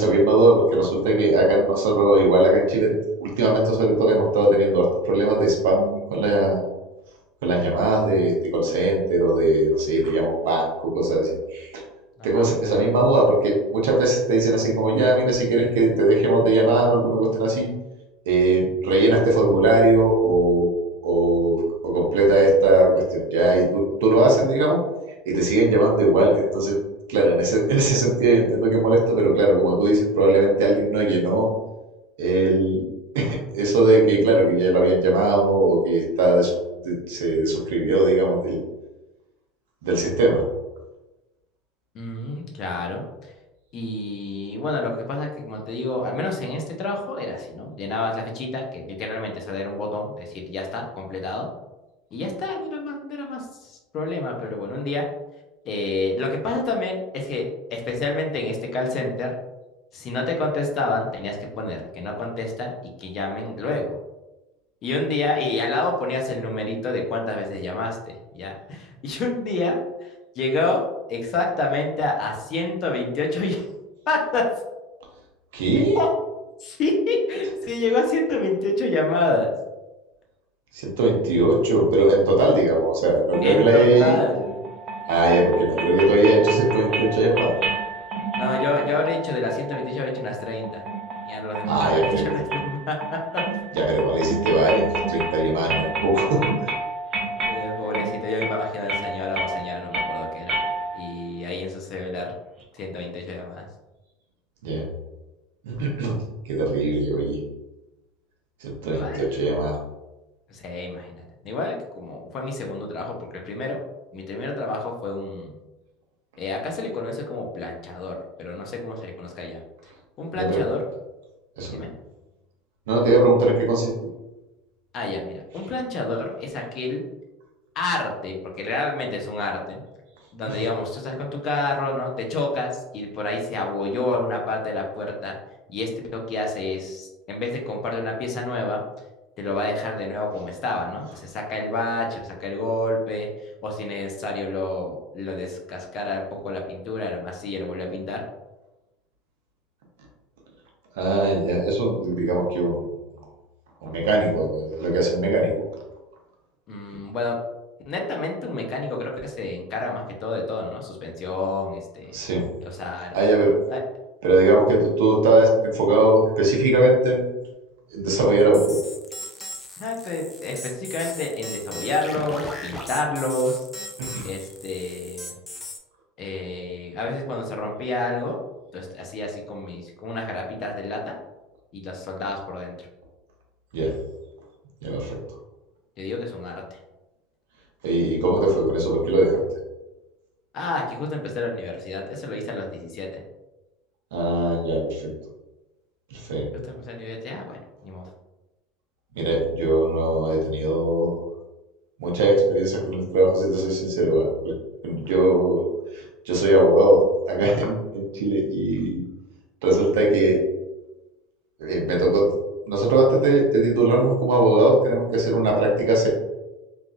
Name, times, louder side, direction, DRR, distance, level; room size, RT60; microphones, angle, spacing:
voice 1, 0.0-2.9 3.2-6.6 7.4-11.8 12.2-17.7 18.3-20.7 21.0-24.8 25.3-26.8 27.1-31.5 32.2-32.8 33.1-36.5 36.8-38.6 39.8-40.4 75.5-76.0 80.7-84.2 85.1-87.5 91.7-92.3 93.7-96.6 104.6-104.8 105.6-106.2 106.5-107.4 108.6-109.8 120.3-120.6 121.6-121.8 122.9-123.9 130.5-130.6 151.0-152.8 153.8-155.5 162.1-162.4 163.1-163.5 164.2-167.3 167.9-168.8 174.0-174.3 183.7-183.9 184.8-185.2 187.8-189.4 194.1-195.0 196.1-196.5 199.2-201.2 202.0-204.5 204.8-205.6 205.9-209.0 209.6-210.4 211.6-212.3 212.7-216.1, right 2 dB, 85° right, 0 dB, 0.8 m, -20 dB
voice 2, 12.2-12.5 41.9-43.0 43.7-51.5 52.1-55.1 55.6-59.3 59.9-62.7 63.0-64.0 64.8-68.0 68.3-70.8 71.1-73.7 74.1-74.4 75.9-76.1 76.6-79.5 83.4-84.7 88.3-90.8 91.2-93.4 97.4-100.5 100.9-102.3 102.7-103.7 108.9-109.5 110.5-113.2 113.4-113.8 114.1-115.6 116.4-119.6 120.2-120.8 121.7-121.9 124.9-127.0 127.8-129.8 130.3-135.3 135.7-138.8 139.4-148.2 156.7-157.4 157.9-162.2 162.6-163.2 163.7-163.8 169.8-173.6 174.2-175.3 176.2-178.4 178.7-181.1 181.7-182.7 186.0-186.8 190.5-193.2 196.6-198.0, left 2 dB, 50° left, 1 dB, 0.7 m, -28 dB
sound 1, 83.3-101.2, right 3 dB, 40° right, 0.6 m, -30 dB
sound 2, 168.5-175.8, left 1 dB, 10° left, 0.5 m, -37 dB
3.3 x 2.4 x 2.4 m, 1.0 s
supercardioid pair, 110°, 0 cm